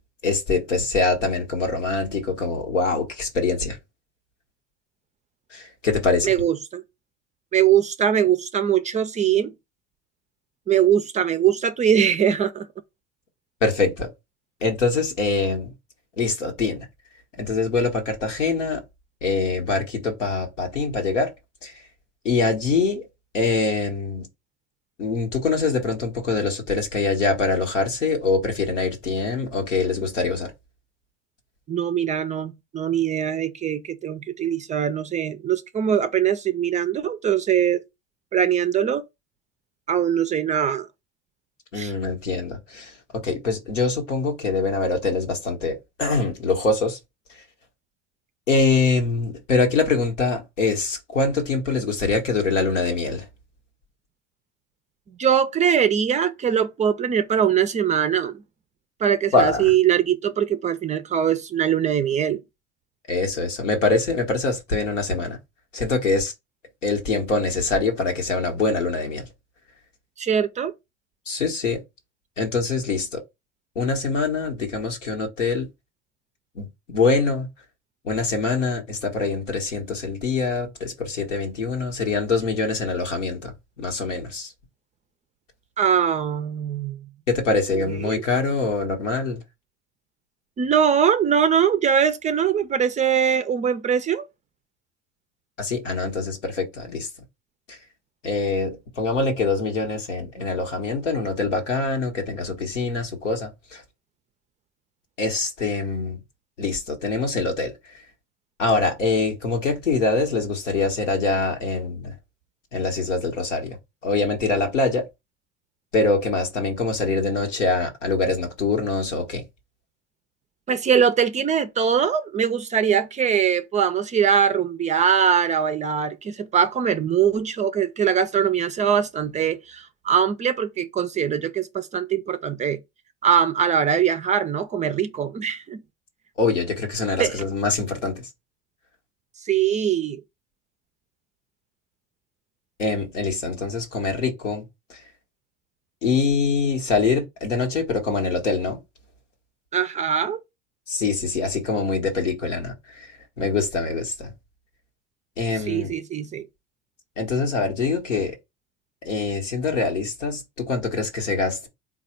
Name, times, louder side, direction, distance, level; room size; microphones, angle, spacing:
voice 1, 0.2-3.8 5.5-6.3 13.6-14.1 14.6-15.7 16.2-16.9 17.4-18.8 19.2-21.3 21.6-21.7 22.2-23.1 23.3-24.3 25.0-30.5 41.7-47.0 48.5-53.3 59.3-59.6 63.1-65.4 65.7-66.3 66.8-69.3 71.3-71.8 72.4-73.2 73.7-75.7 76.5-77.5 78.0-84.5 87.3-89.4 95.6-97.1 97.7-97.8 98.2-103.8 105.2-106.2 106.6-107.7 108.6-112.1 112.7-113.8 114.0-115.1 115.9-119.4 136.4-138.2 142.8-144.7 146.0-148.8 150.9-153.1 153.4-154.3 155.4-155.9 157.2-158.3 159.0-161.7, left 3 dB, 85° left, 1.1 m, -24 dB
voice 2, 6.2-6.8 7.5-9.5 10.7-12.7 31.7-37.8 38.3-39.0 39.9-40.9 41.8-41.9 55.2-58.4 59.0-62.4 70.2-70.7 85.8-87.0 87.7-88.2 90.6-94.2 120.7-132.8 133.2-135.8 137.2-137.4 139.5-140.2 149.7-150.4 155.7-156.5, right 8 dB, 20° right, 0.4 m, -22 dB
4.0 x 2.3 x 4.3 m
hypercardioid pair, 75°, 36 cm